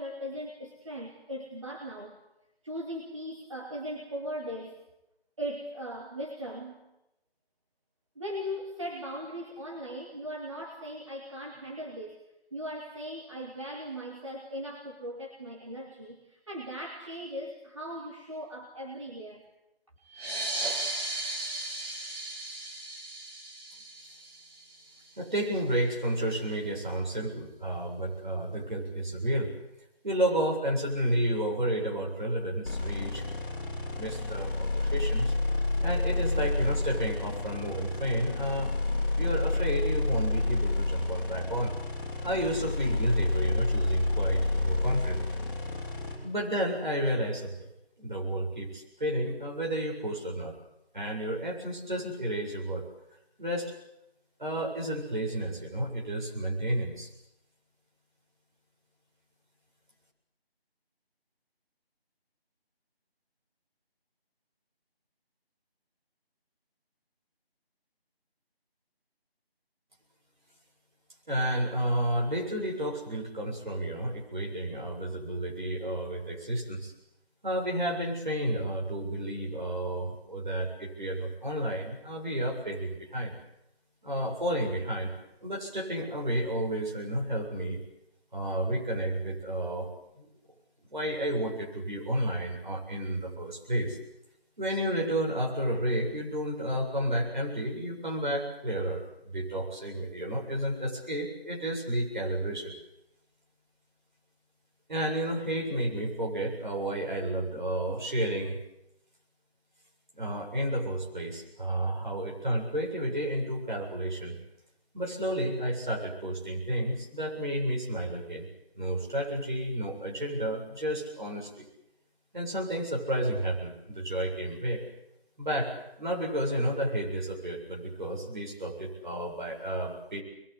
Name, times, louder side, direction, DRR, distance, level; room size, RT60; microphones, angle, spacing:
voice 1, 0.0-2.2 2.6-4.8 5.4-6.8 8.2-19.4, equal, 30° right, -1 dB, 2.6 m, -39 dB
sound 1, 20.1-25.2, right 2 dB, 75° right, 5.4 m, -36 dB
voice 2, 25.2-29.6 30.0-33.3 33.6-35.3 35.8-38.7 39.2-41.7 42.2-45.3 46.2-47.7 48.0-50.5 50.9-52.9 53.4-53.7 54.4-57.1 71.3-76.9 77.4-83.3 84.0-85.1 85.4-87.8 88.3-89.9 90.2-90.3 90.9-94.0 94.6-102.7 104.9-108.6 110.2-114.4 114.9-118.5 118.7-121.7 122.3-124.8 125.4-130.2, right 1 dB, 50° right, -1 dB, 7.7 m, -31 dB
sound 2, 32.6-46.2, left 2 dB, 20° left, 5.2 m, -29 dB
24.5 x 22.5 x 8.3 m, 0.85 s
figure-of-eight pair, 170°, 31 cm